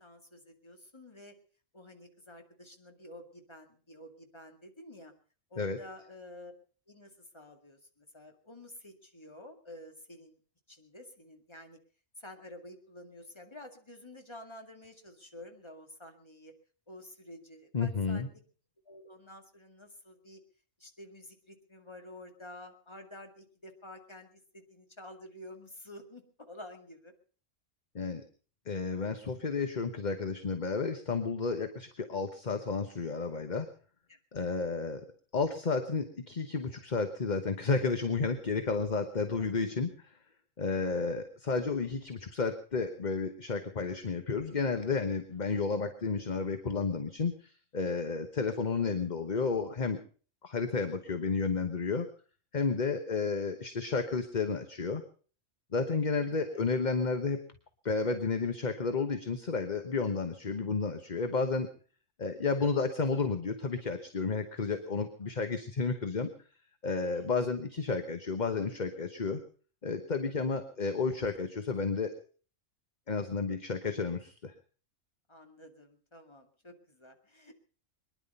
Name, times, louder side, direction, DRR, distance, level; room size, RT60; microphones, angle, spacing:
voice 1, 0.0-1.4 1.7-5.1 5.5-6.5 6.9-10.4 10.7-11.8 12.2-16.5 16.9-18.2 18.9-20.4 20.8-27.1 34.1-34.2 39.4-39.5 45.3-45.5 56.0-56.6 67.1-67.3 75.3-77.5, left 1 dB, 20° left, 4 dB, 2.2 m, -50 dB
voice 2, 17.7-18.3 27.9-28.2 28.7-33.7 34.3-35.1 35.3-40.1 40.6-50.0 50.4-52.1 52.5-55.0 55.7-57.4 57.8-61.7 62.2-66.3 66.8-69.4 69.8-72.1 73.1-74.5, left 4 dB, 40° left, 8 dB, 1.2 m, -32 dB
23.0 x 10.5 x 5.5 m, 0.41 s
omnidirectional pair, 1.3 m